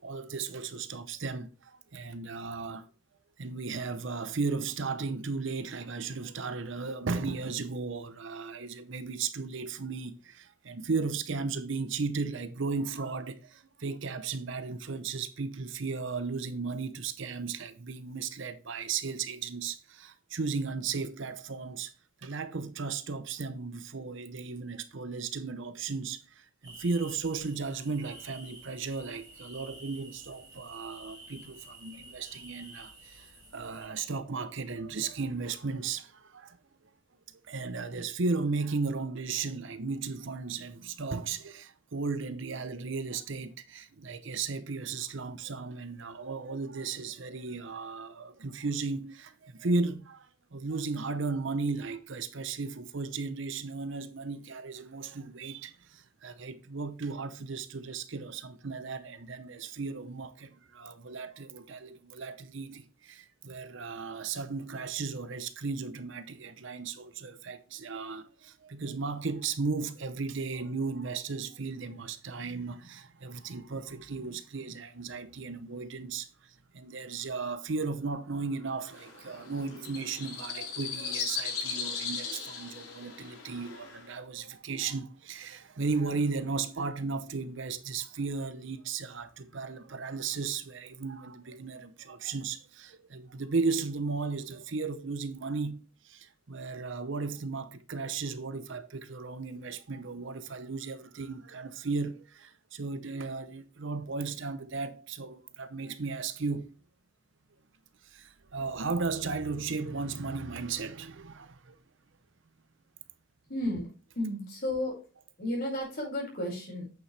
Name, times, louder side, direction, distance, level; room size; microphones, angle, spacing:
voice 1, 0.0-2.9 3.4-21.9 22.2-36.6 37.5-50.3 50.5-106.7 108.0-111.7, right 4 dB, 60° right, 0.7 m, -35 dB
sound 1, 26.6-33.9, right 2 dB, 20° right, 3.7 m, -51 dB
sound 2, 78.9-84.1, left 6 dB, 80° left, 2.9 m, -37 dB
voice 2, 113.5-115.0 115.4-116.9, left 1 dB, 45° left, 5.2 m, -33 dB
8.3 x 7.1 x 3.3 m
head